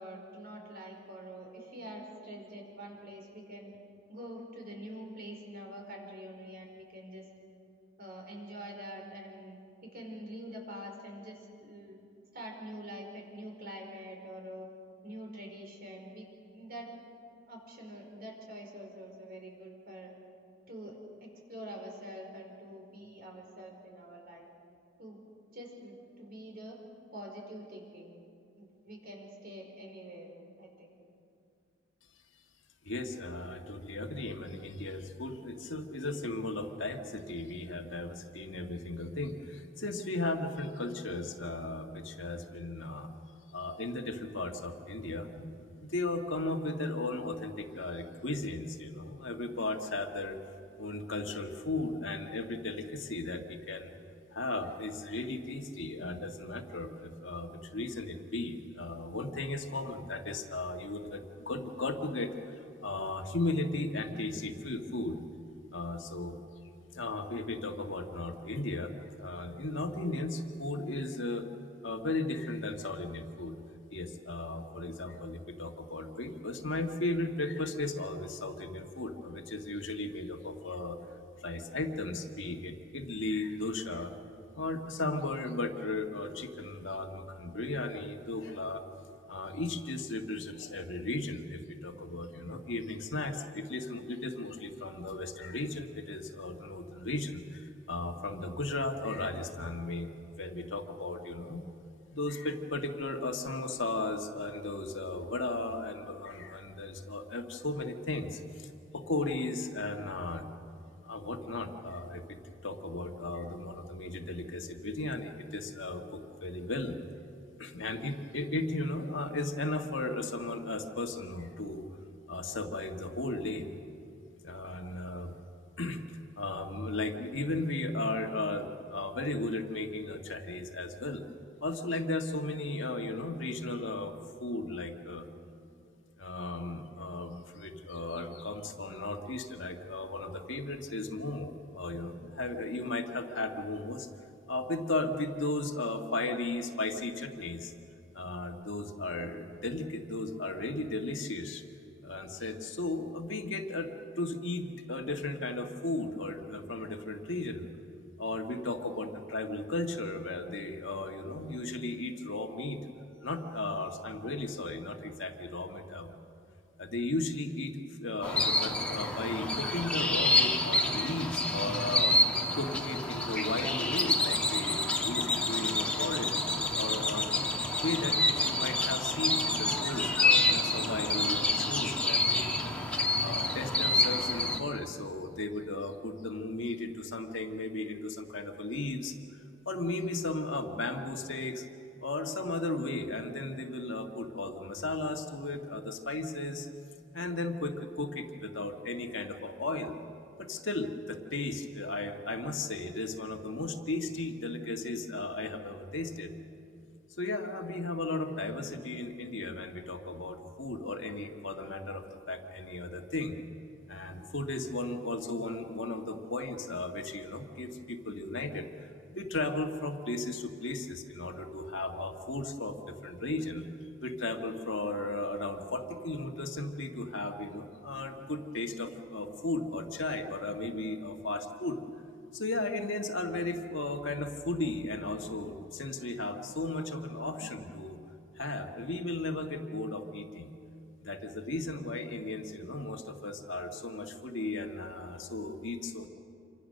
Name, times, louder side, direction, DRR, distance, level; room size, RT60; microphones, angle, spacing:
voice 1, 0.0-3.7 4.1-7.3 8.0-9.6 9.9-12.0 12.3-14.7 15.0-16.3 16.5-16.9 17.5-20.1 20.7-24.5 25.0-25.2 25.5-26.8 27.1-28.3 28.6-30.3 30.6-30.9, equal, 55° right, 1 dB, 5.2 m, -45 dB
voice 2, 32.9-43.1 43.5-50.4 50.8-53.9 54.3-62.4 62.8-65.2 65.7-66.4 66.9-71.5 71.8-73.6 73.9-81.0 81.4-84.1 84.6-88.8 89.3-101.6 102.1-110.5 111.0-117.0 117.6-121.8 122.3-123.7 124.4-125.4 125.8-126.0 126.4-131.2 131.6-135.3 136.2-144.1 144.5-147.7 148.1-151.6 152.0-157.7 158.2-162.8 163.2-166.1 166.8-172.2 172.5-177.3 177.8-182.7 183.2-189.2 189.7-191.6 192.0-196.7 197.1-200.0 200.4-206.3 207.2-213.4 213.9-223.7 224.0-231.8 232.3-238.0 238.4-240.5 241.0-246.1, left 2 dB, 90° left, 5 dB, 1.8 m, -35 dB
sound 1, 168.2-184.6, left 2 dB, 5° left, 1.7 m, -28 dB
27.5 x 24.0 x 6.6 m, 2.5 s
head